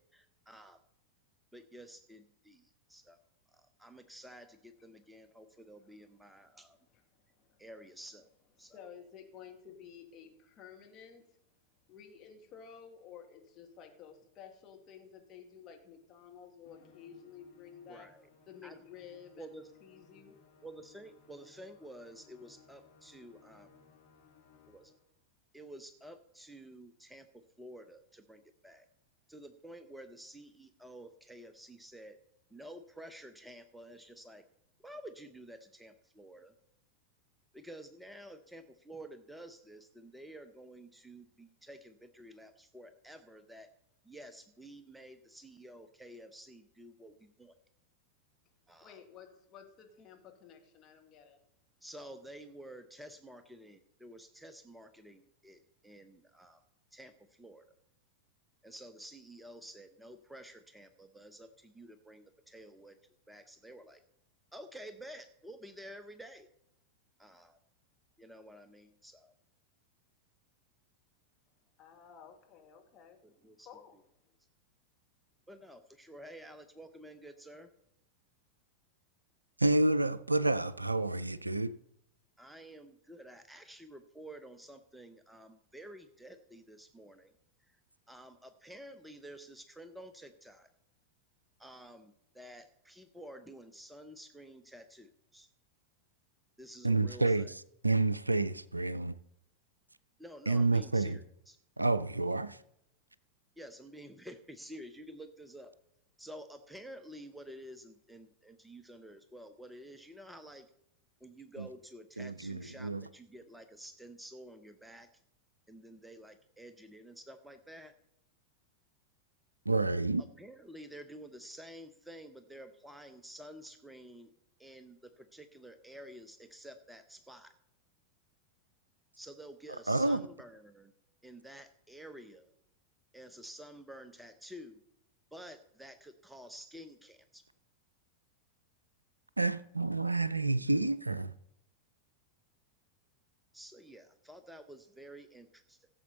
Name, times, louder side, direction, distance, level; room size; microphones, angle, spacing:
voice 1, 0.1-0.8 1.5-3.2 3.5-6.8 7.6-8.3 8.6-8.8 17.9-18.3 18.6-18.8 19.4-19.7 20.6-23.7 24.7-24.9 25.5-28.9 29.3-32.2 32.5-34.4 34.8-36.5 37.5-43.7 44.0-47.5 48.7-49.0 51.8-56.6 56.9-57.6 58.6-63.0 63.3-64.0 64.5-66.5 67.2-67.6 68.2-69.3 73.2-73.7 75.5-77.7 82.4-87.3 87.7-87.8 88.1-90.7 91.6-95.5 96.6-97.5 100.2-101.6 103.6-105.7 106.2-110.7 111.2-115.1 115.7-117.9 120.4-124.3 124.6-127.5 129.2-130.9 131.2-132.5 133.1-134.8 135.3-137.4 143.5-145.9, right 1 dB, 5° right, 0.7 m, -51 dB
voice 2, 5.5-6.0 6.5-6.6 6.9-7.6 8.6-11.2 11.9-18.1 18.5-20.4 48.8-51.4 71.8-73.2 73.7-73.9 74.2-74.3, left 7 dB, 35° left, 2.0 m, -53 dB
Musical instrument, 16.6-25.1, left 5 dB, 55° left, 2.0 m, -62 dB
voice 3, 79.6-81.7 96.8-97.5 97.8-99.1 100.5-101.2 101.8-102.6 111.6-111.7 112.2-113.0 119.7-120.2 129.9-130.2 139.4-141.3, right 2 dB, 85° right, 0.4 m, -29 dB
16.0 x 7.4 x 4.0 m
figure-of-eight pair, 90°, 0 cm